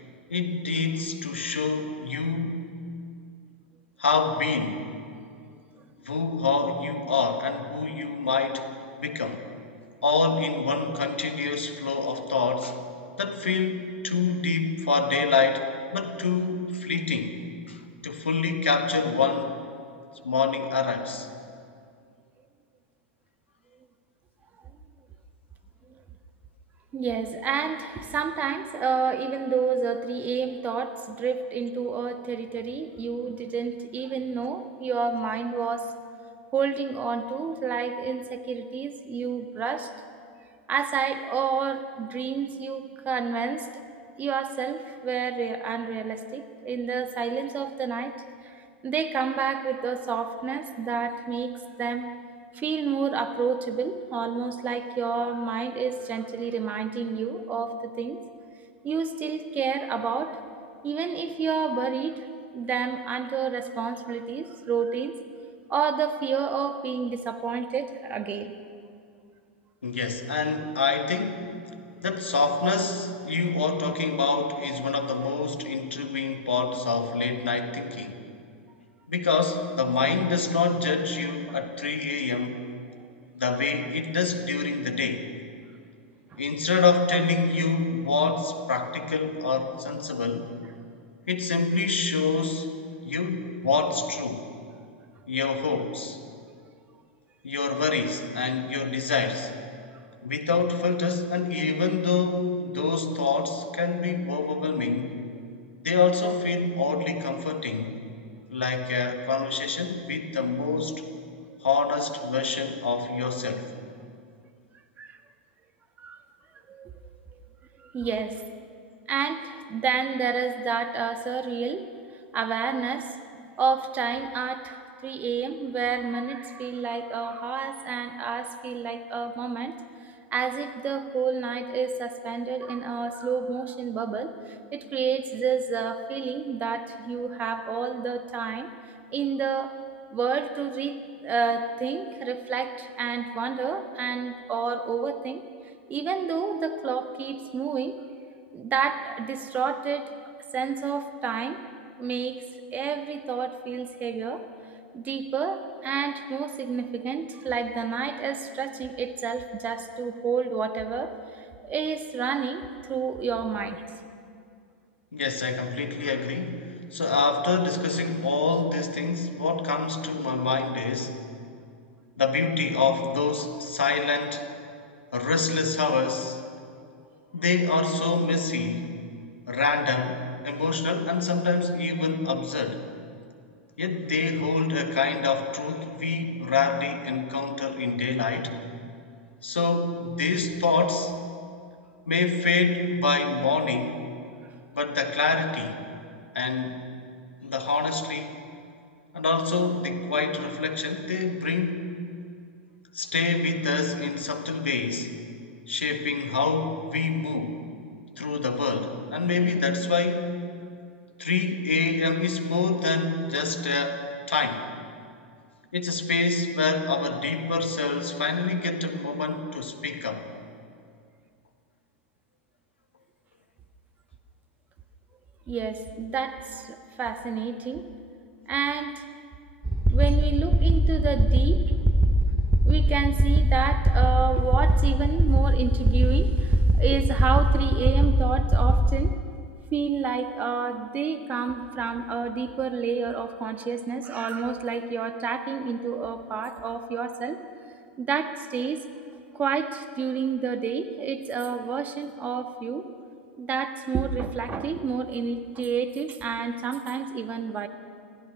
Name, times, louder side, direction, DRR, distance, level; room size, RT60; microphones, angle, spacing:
voice 1, 0.3-2.7 4.0-4.8 6.1-8.6 9.0-9.4 10.0-12.8 13.2-17.3 17.7-19.5 20.2-21.3 69.8-71.5 72.0-78.2 79.1-82.6 83.3-85.2 86.4-90.4 91.3-92.7 93.0-94.4 95.3-96.2 97.4-99.5 100.2-105.1 105.8-108.0 108.5-111.0 111.6-113.7 165.1-171.2 172.2-174.5 175.1-176.4 177.3-178.9 179.5-182.9 183.8-188.5 189.4-191.1 192.1-194.0 194.7-195.8 196.3-196.8 197.4-198.4 199.1-201.9 202.9-205.1 205.7-207.6 208.2-210.3 211.2-214.0 214.3-214.7 215.7-220.3, left 4 dB, 80° left, 6 dB, 1.8 m, -26 dB
voice 2, 26.9-35.9 36.5-39.9 40.7-43.7 44.2-48.1 48.4-52.1 52.5-58.2 58.8-60.4 60.8-62.3 62.5-65.2 65.7-68.5 86.3-86.4 115.0-115.2 116.0-116.2 116.7-116.9 117.8-118.4 119.1-121.9 122.3-123.1 123.6-129.8 130.0-138.7 139.1-139.7 140.1-141.0 141.2-145.4 145.9-148.0 148.5-150.1 150.5-151.6 152.0-152.4 152.7-154.5 154.9-163.8 225.5-227.9 228.5-229.0 229.9-231.7 232.6-239.1 239.7-247.4 248.0-248.8 249.3-252.9 253.4-257.7, right 6 dB, 25° right, 8 dB, 1.6 m, -29 dB
sound 1, 229.6-239.1, right 1 dB, 5° right, 1.0 m, -21 dB
26.0 x 16.0 x 6.3 m, 2.3 s
figure-of-eight pair, 90°, 6 cm